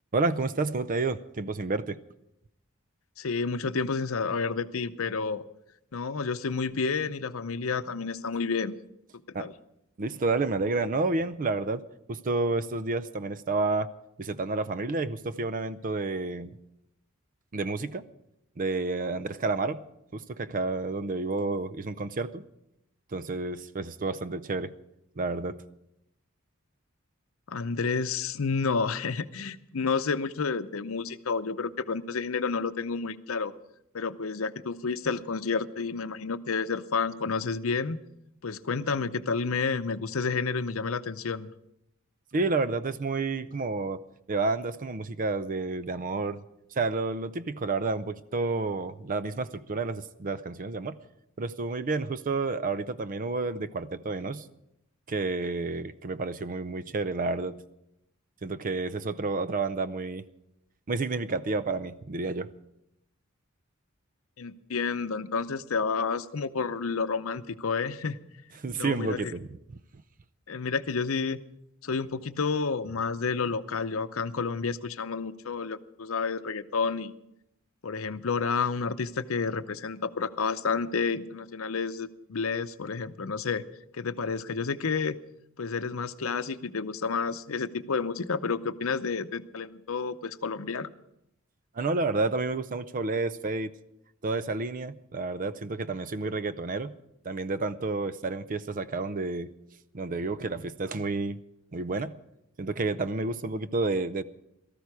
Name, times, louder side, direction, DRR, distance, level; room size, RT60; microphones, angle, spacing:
voice 1, 0.1-2.0 9.3-9.5 10.0-11.8 12.1-13.9 14.2-16.6 17.5-18.0 18.6-19.8 20.1-22.4 23.1-24.8 25.2-25.6 42.3-44.0 44.3-46.4 46.7-51.0 51.4-54.5 55.1-57.6 58.4-60.2 60.9-62.5 68.6-69.5 91.7-93.7 94.2-97.0 97.2-99.5 99.9-101.4 101.7-102.2 102.6-104.2, right 3 dB, 40° right, 14 dB, 0.5 m, -30 dB
voice 2, 3.2-5.4 5.9-8.8 9.4-9.5 27.5-33.5 33.9-38.0 38.4-41.5 64.4-68.2 68.8-69.3 70.5-71.4 71.8-77.1 77.8-83.6 83.9-85.2 85.6-90.9, left 5 dB, 75° left, 13 dB, 0.7 m, -30 dB
18.0 x 14.0 x 4.8 m, 0.81 s
head